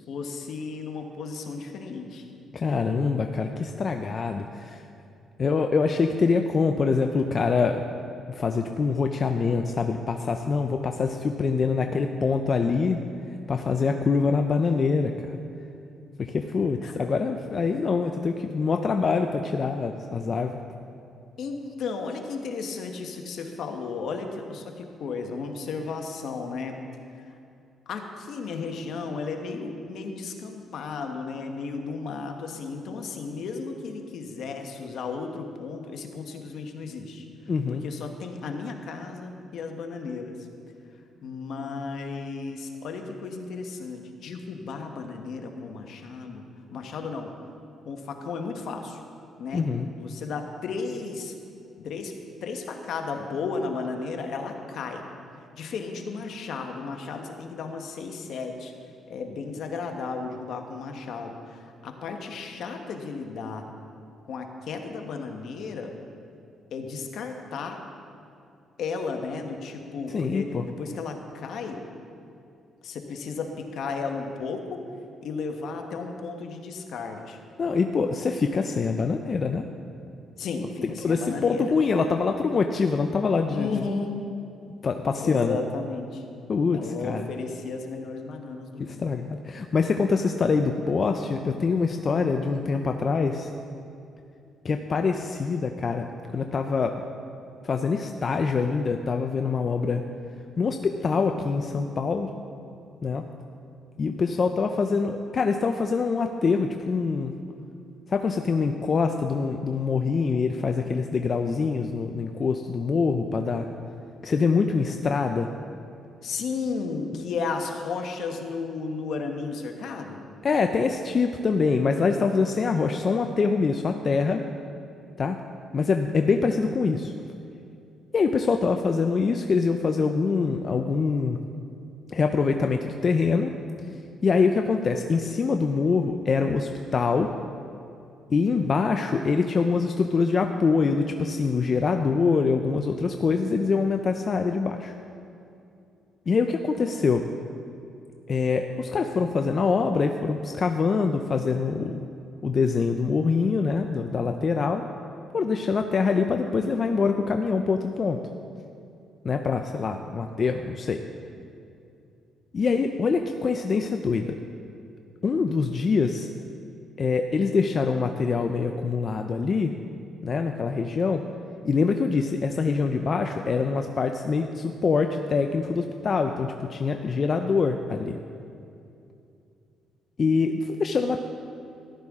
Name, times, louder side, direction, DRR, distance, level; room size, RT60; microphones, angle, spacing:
voice 1, 0.1-2.3 16.8-16.9 21.4-26.8 27.2-27.3 27.9-37.2 37.7-40.4 41.2-46.4 46.7-47.3 47.9-49.0 49.4-49.6 49.9-51.3 51.8-52.1 52.4-55.1 55.5-58.7 59.1-63.7 64.3-65.9 66.7-67.8 68.8-71.8 72.8-74.8 75.2-77.4 80.4-81.7 83.5-84.2 85.2-86.2 86.7-89.0 116.2-120.2, left 4 dB, 70° left, 4 dB, 1.2 m, -34 dB
voice 2, 2.5-4.8 5.4-7.8 8.3-13.0 13.5-15.4 16.2-20.6 37.5-37.8 49.5-49.9 70.1-70.7 77.6-79.6 80.8-83.9 84.8-85.6 86.5-87.3 88.8-93.5 94.6-96.1 96.3-97.0 97.6-100.0 100.6-102.3 103.0-103.2 104.0-107.3 108.1-113.7 114.2-115.5 120.4-124.4 125.2-125.4 125.7-127.1 128.1-131.4 132.1-133.5 134.2-137.3 138.3-144.9 146.3-147.3 148.3-152.1 152.4-154.9 155.3-158.2 159.2-161.0 162.5-164.4 165.2-166.3 167.0-169.7 170.2-171.2 171.6-178.2 180.2-181.2, left 4 dB, 45° left, 5 dB, 0.5 m, -24 dB
14.0 x 11.5 x 3.6 m, 2.6 s
cardioid pair, 90°, 0 cm